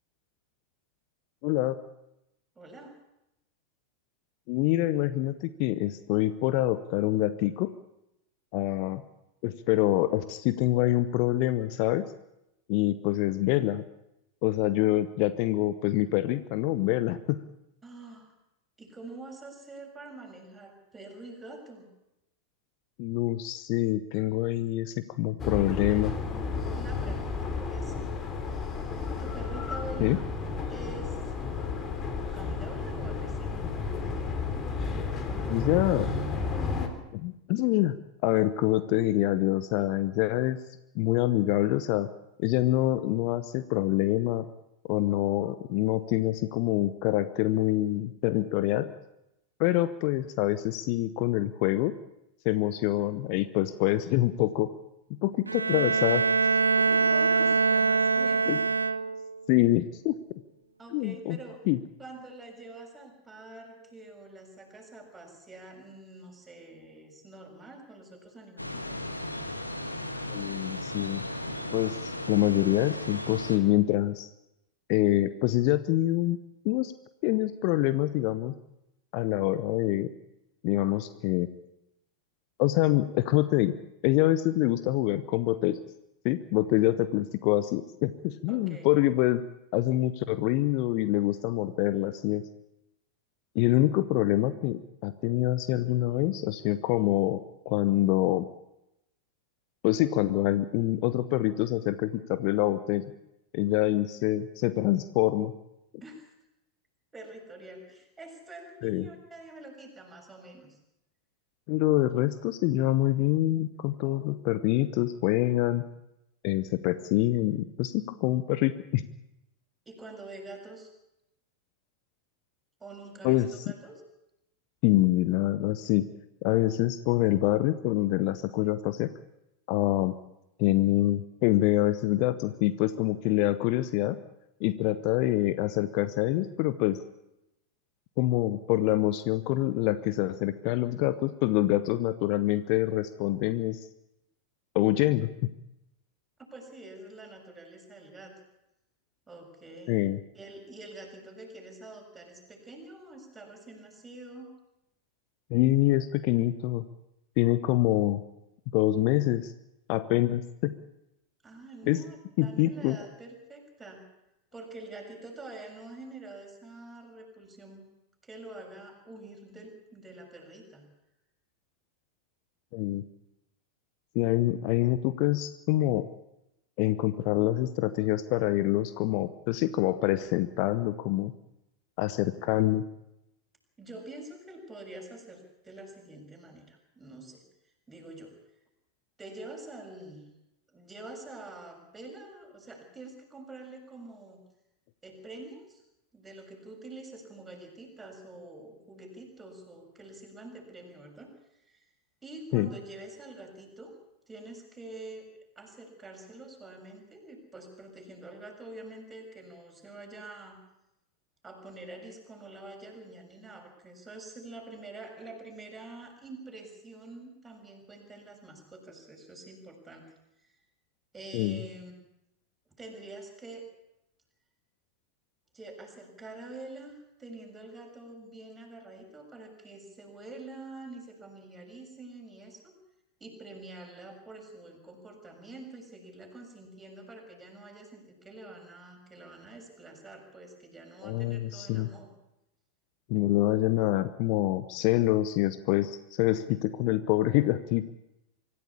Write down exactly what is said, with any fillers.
Hola, Hola. mira, imagínate que estoy por adoptar un gatico, ah, pues, pero sí tengo ahí un problema, ¿sabes? Y pues es Vela. O sea, yo ya tengo pues mi perrita, ¿no? Vela. Ah, ¿y cómo vas a hacer para manejar perro y gato? No sé, tengo ahí ese como problema. Una pregunta curiosa. ¿Tu perrita Vela ¿Sí? es amigable o agresiva? Ya. A ver, ¿cómo te diría yo? O sea, ella es muy amigable, o sea, ella no, no hace problema o no, no tiene así como un carácter muy territorial, pero pues a veces sí con el juego se emociona y pues puede ser un poco, un poquito atravesada. Un poquito brusca, más bien. Sí, Ok, un pero poquito. cuando la llevas al parque o la sacas a pasear, no sé, ¿es normal con los otros animalitos? Eh, sí, pues la mayoría del tiempo sí, mientras, eh, pues ella ha tenido un- unos pequeños problemas, digamos, a la hora de, digamos que, o sea, es como te digo, ella a veces le gusta jugar con botellas, ¿sí? Botellas de plástico vacías, Ok. porque pues hace mucho ruido y le gusta morderlas y eso. Y el único problema que ha tenido así alguna vez ha sido como cuando pues sí, cuando hay un otro perrito se acerca a quitarle la botella, ella ahí se, se transforma. Territorial. Esto es mío, Sí. nadie me lo quita, más o menos. Pero de resto se lleva muy bien con todos los perritos, juegan, eh, se persiguen, pues sí, como un perrito. ¿Y cuando ve gatos o nunca ha visto Pues gatos? sí, la verdad sí. A veces por el barrio, por donde la saco yo a pasear, ah, tiene, pues ve a veces gatos y pues como que le da curiosidad y trata de acercarse a ellos, pero pues como por la emoción con la que se acerca a los gatos, pues los gatos naturalmente responden es huyendo. Ah, pues sí, esa es la naturaleza del gato. Ok. ¿Y Eh, el, y el gatito que quieres adoptar es pequeño? ¿Está recién nacido? y es pequeñito, tiene como dos meses apenas. Ah, no, Es están en la chiquitico. edad perfecta, porque el gatito todavía no ha generado esa repulsión que lo haga huir del- de la perrita. Eh, sí, ahí, ahí me toca es como encontrar las estrategias para irlos como, pues sí, como presentando, como acercando. Yo pienso que podrías hacer de la siguiente manera, no sé, digo yo. Te llevas al, llevas a Vela, o sea, tienes que comprarle como eh, premios de lo que tú utilices como galletitas o juguetitos o que le sirvan de premio, ¿verdad? Y cuando Sí, lleves al gatito, tienes que acercárselo suavemente, y pues protegiendo al gato, obviamente, que no se vaya a poner arisco, no la vaya a aruñar ni nada, porque eso es la primera, la primera impresión también cuenta en las mascotas, eso es importante. sí, Eh, tendrías que lle- acercar a Vela teniendo al gato bien agarradito para que se huelan y se familiaricen y eso, y premiarla por su buen comportamiento y seguirla consintiendo para que ella no vaya a sentir que le van a, que la van a desplazar, pues que ya no va a tener ah, todo el sí. amor. No le vayan a dar como celos y después se desquite con el pobre gatito.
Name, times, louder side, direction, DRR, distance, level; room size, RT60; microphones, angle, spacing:
voice 1, 1.4-1.8 4.5-7.7 8.5-9.0 9.4-12.1 12.7-13.8 14.4-17.4 23.0-26.1 30.0-30.2 35.5-36.1 37.1-38.0 38.2-40.6 40.9-42.1 42.4-44.4 44.9-48.9 49.6-51.9 52.4-54.7 55.2-56.2 58.5-58.6 59.5-60.1 60.9-61.4 61.7-61.8 70.3-71.2 71.7-74.3 74.9-76.4 76.6-76.9 77.2-78.5 79.1-80.1 80.6-81.5 82.6-83.7 84.0-85.8 86.2-89.4 89.7-92.4 93.5-98.5 99.8-103.1 103.5-105.5 108.8-109.1 111.7-115.9 116.4-119.0 123.2-123.5 124.8-126.1 126.4-129.1 129.7-130.2 130.6-134.2 134.6-137.0 138.2-143.8 144.7-145.5 149.9-150.2 155.5-156.8 157.4-158.2 158.7-159.5 159.9-160.7 161.9-162.0 162.4-163.0 172.7-173.0 174.1-176.1 176.8-181.3 182.0-182.8 202.5-202.7 221.3-221.6 241.0-241.9 243.1-247.8, left 16 dB, 45° left, 14 dB, 0.9 m, -26 dB
voice 2, 2.6-3.0 17.8-18.3 18.8-21.9 25.9-26.1 26.7-28.3 29.2-30.3 30.7-31.3 32.0-33.5 56.8-58.6 60.8-61.6 62.0-69.1 88.5-88.9 106.0-106.3 107.1-110.8 119.9-120.9 122.8-124.0 146.4-148.4 149.3-150.0 150.3-154.5 161.4-164.0 164.5-167.9 168.2-170.9 183.8-187.4 187.9-188.3 189.2-190.3 190.7-194.4 195.0-195.8 196.1-201.3 201.7-201.8 202.2-204.0 204.3-205.3 205.6-210.6 211.4-220.1 221.1-221.9 222.8-223.7 225.5-232.8 233.2-242.1, right 2 dB, 10° right, 1 dB, 7.2 m, -46 dB
sound 1, 25.4-36.9, left 4 dB, 25° left, 3.6 m, -32 dB
Bowed string instrument, 55.5-59.4, right 4 dB, 80° right, 0.8 m, -24 dB
sound 2, 68.6-73.6, left 1 dB, 85° left, 2.1 m, -36 dB
25.0 x 15.5 x 8.7 m, 0.87 s
figure-of-eight pair, 90°, 0 cm